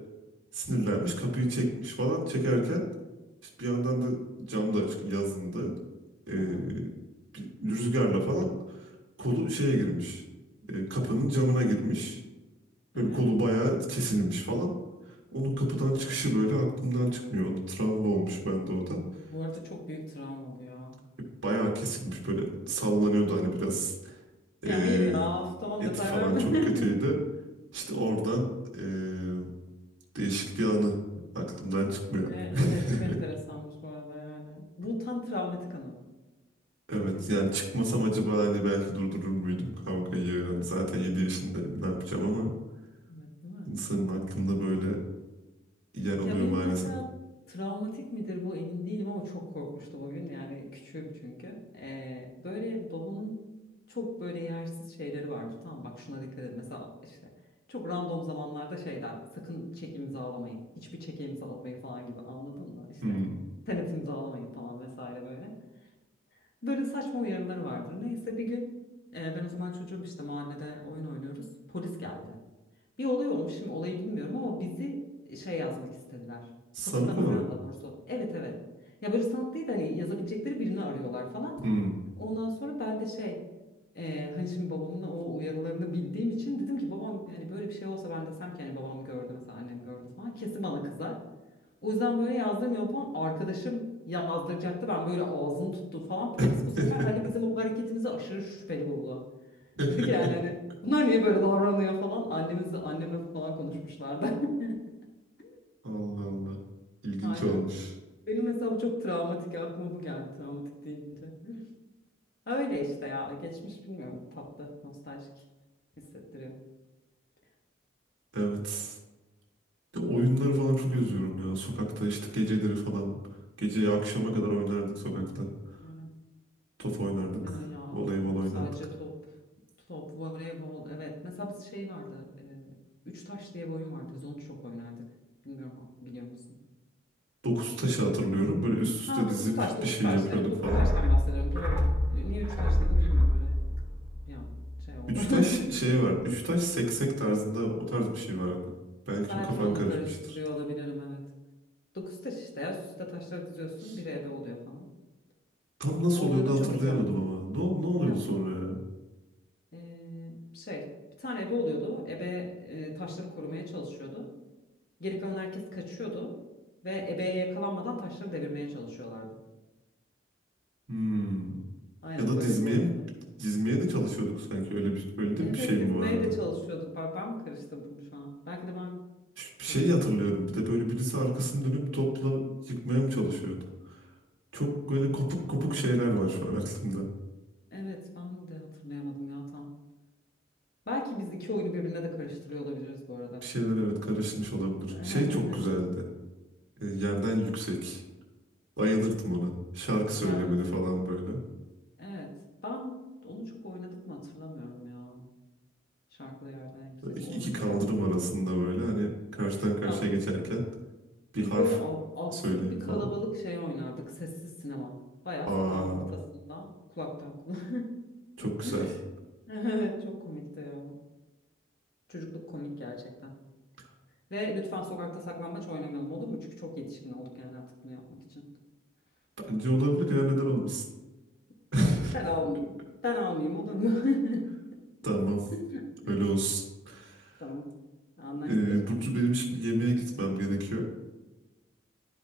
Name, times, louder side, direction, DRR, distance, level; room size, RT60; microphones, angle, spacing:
voice 1, 0.5-2.8 3.6-4.2 4.5-5.7 6.3-6.9 7.3-8.9 9.2-10.2 10.7-12.2 12.9-14.7 15.3-19.0 21.4-24.2 24.6-25.3 25.8-26.3 26.8-27.2 27.7-29.5 30.1-31.0 31.3-33.1 36.9-42.5 43.7-45.0 45.9-46.8 63.0-63.4 76.7-77.4 81.6-82.0 96.4-97.1 99.8-100.1 105.8-106.6 107.0-107.9 118.3-119.0 119.9-123.2 123.6-125.5 126.8-127.4 127.9-128.7 137.4-139.5 139.8-140.8 145.1-148.6 149.1-150.1 153.8-153.9 155.8-158.8 170.9-171.6 172.2-172.9 173.4-176.2 179.4-183.6 183.8-184.0 184.5-187.1 193.4-195.9 196.8-198.0 198.8-201.4 207.0-210.6 211.3-211.6 212.3-213.0 215.5-216.0 218.4-218.8 229.5-230.8 231.7-232.1 235.0-235.4 236.1-237.3 238.5-240.8, right 1 dB, 80° right, -1 dB, 1.6 m, -29 dB
voice 2, 12.9-13.2 19.3-21.0 24.6-26.9 32.2-36.0 37.0-37.1 43.1-43.7 46.2-47.0 47.5-53.5 53.9-57.2 57.7-60.7 61.0-63.2 63.7-65.5 66.6-68.7 69.1-72.4 73.0-75.0 75.3-76.4 76.8-78.6 79.0-81.6 82.2-83.4 83.9-91.2 91.8-99.2 99.9-100.5 100.8-104.8 105.4-105.6 107.2-107.7 108.3-111.7 112.5-115.3 116.0-116.5 125.8-126.1 127.1-128.0 128.5-129.1 129.9-132.7 133.0-134.9 135.4-136.4 139.1-143.5 144.3-144.5 144.9-145.7 149.3-151.2 151.9-154.9 156.1-157.2 158.1-158.2 159.7-160.8 161.2-164.3 165.0-166.3 166.8-169.4 172.0-173.0 175.4-175.7 176.0-178.9 179.7-179.8 187.7-189.7 190.9-193.4 194.9-195.8 200.2-200.4 202.0-202.3 202.6-203.0 203.2-205.3 206.2-207.0 207.2-207.9 209.8-210.1 211.4-214.3 214.6-214.9 215.2-216.7 217.0-217.9 218.4-218.8 219.5-221.0 222.1-223.3 224.3-228.4 232.1-232.8 233.0-234.4 235.5-236.3 237.4-237.7 238.2-238.5 238.8-238.9, left 1 dB, 50° left, 0 dB, 1.3 m, -34 dB
sound 1, 140.6-145.2 145.5-145.6, left 1 dB, 15° right, 1.1 m, -26 dB
12.0 x 5.0 x 2.7 m, 1.1 s
head